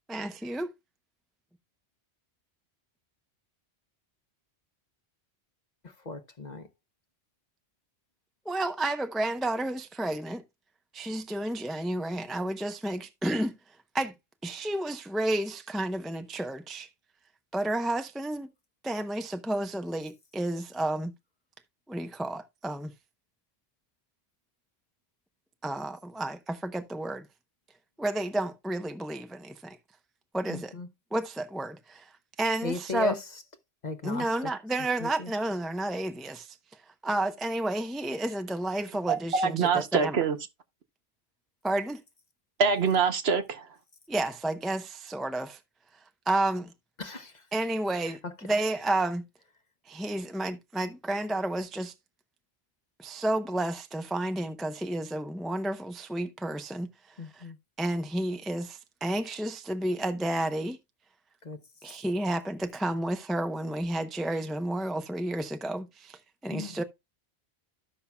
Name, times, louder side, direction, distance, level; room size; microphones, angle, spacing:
voice 1, 0.1-0.7 8.5-10.4 10.9-13.6 13.9-14.1 14.4-16.9 17.5-18.5 18.8-21.1 21.9-22.9 25.6-27.3 28.0-29.8 30.3-30.7 31.1-32.1 32.4-33.2 34.0-40.2 41.6-42.0 44.1-45.6 46.3-46.7 47.5-49.2 49.9-51.9 53.0-56.9 57.3-57.5 57.8-60.8 61.8-66.8, right 1 dB, ahead, 0.5 m, -31 dB
voice 2, 6.0-6.7 30.5-30.9 32.6-33.2 33.8-34.5 35.0-35.3 47.0-47.4 57.2-57.6 61.4-61.6 66.5-66.8, left 4 dB, 45° left, 1.0 m, -36 dB
voice 3, 39.1-40.4 42.6-43.7, right 5 dB, 65° right, 1.2 m, -25 dB
14.5 x 5.7 x 2.3 m
omnidirectional pair, 1.1 m